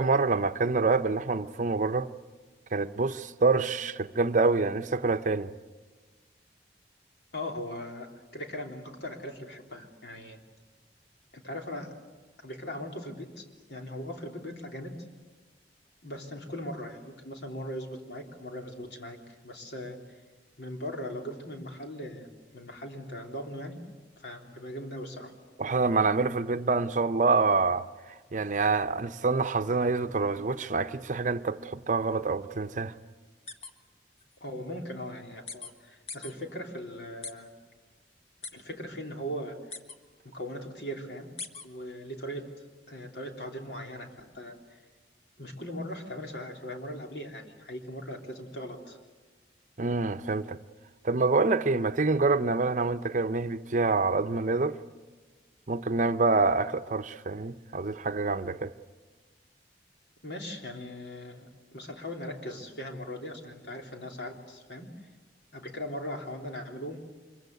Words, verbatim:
مرة لما أكلنا رقاق باللحمة المفرومة بره، كانت بص طرش، كانت جامدة أوي يعني، نفسي أكلها تاني. اه هو كده كده من اكتر الاكلات اللي بحبها يعني. انت عارف انا قبل كده عملته في البيت. يعني هو اه في البيت بيطلع جامد، بس مش كل مره. يعني ممكن مثلا مره يظبط معاك، مره ما يظبطش معاك. بس آه، من بره لو جبته من محل، من محل انت ضامنه يعني، فبيبقى جامد قوي الصراحه. واحنا لما نعمله في البيت بقى إن شاء الله، يعني هنستنى حظنا يظبط ولا ميظبطش، ما أكيد في حاجة أنت بتحطها غلط أو بتنساها. او ممكن اه يعني هو، بس الفكره في ال- الفكره في ان هو مكوناته كتير، فاهم؟ وليه طريقه، آه، طريقه تحضير معينه. فانت مش كل مرة هتعملها شبه شبه المرة اللي قبليها. يعني هيجي مرة لازم تغلط. امم فهمتك. طب ما بقول لك إيه، ما تيجي نجرب نعملها أنا وأنت كده ونهبط فيها على قد ما نقدر. ممكن نعمل بقى أكلة طرش، فاهمني، عايزين حاجة جامدة كده. ماشي يعني. بس هنحاول نركز فيها المرة دي، عشان انت عارف انها ساعات، فاهم؟ قبل كده مرة حاولنا نعمله،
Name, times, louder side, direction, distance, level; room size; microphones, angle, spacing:
voice 1, 0.0-2.1 2.7-5.5 25.6-32.9 49.8-50.6 51.0-54.8 55.7-58.7, right 3 dB, 45° right, 0.7 m, -26 dB
voice 2, 7.3-8.1 8.3-10.4 11.3-11.9 12.4-15.0 16.0-19.2 19.4-20.2 20.6-22.3 22.5-23.8 24.2-25.3 34.4-37.5 38.5-39.6 40.3-41.3 41.6-42.5 42.9-44.8 45.4-49.0 60.2-64.9 65.5-67.0, equal, 75° left, 3.3 m, -39 dB
sound 1, 33.5-33.7 34.2-34.3 35.5-35.7 36.1-36.3 37.2-37.3 38.4-38.5 39.7-40.0 41.4-41.7, left 4 dB, 35° left, 1.4 m, -39 dB
25.5 x 23.5 x 8.0 m
head